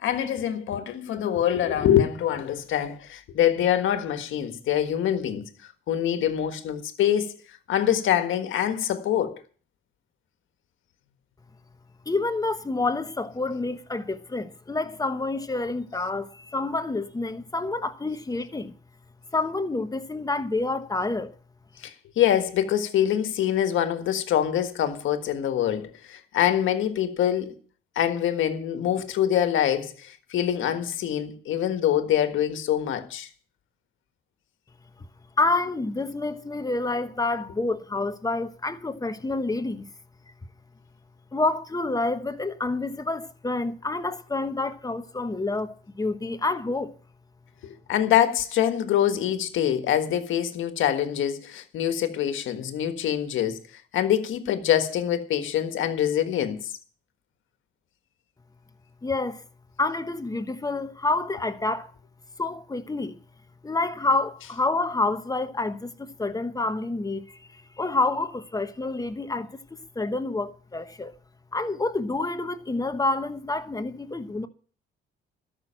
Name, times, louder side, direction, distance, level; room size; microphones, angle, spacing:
voice 1, 0.0-5.5 5.9-9.4 21.8-27.5 27.9-33.3 47.6-53.6 53.9-56.7, left 10 dB, 80° left, 1.6 m, -25 dB
voice 2, 12.1-18.7 19.3-21.3 35.4-39.9 41.3-46.9 59.0-59.4 59.8-61.9 62.4-63.2 63.6-71.1 71.5-74.5, left 2 dB, 20° left, 1.1 m, -28 dB
13.0 x 6.3 x 8.8 m
cardioid pair, 90°, 20 cm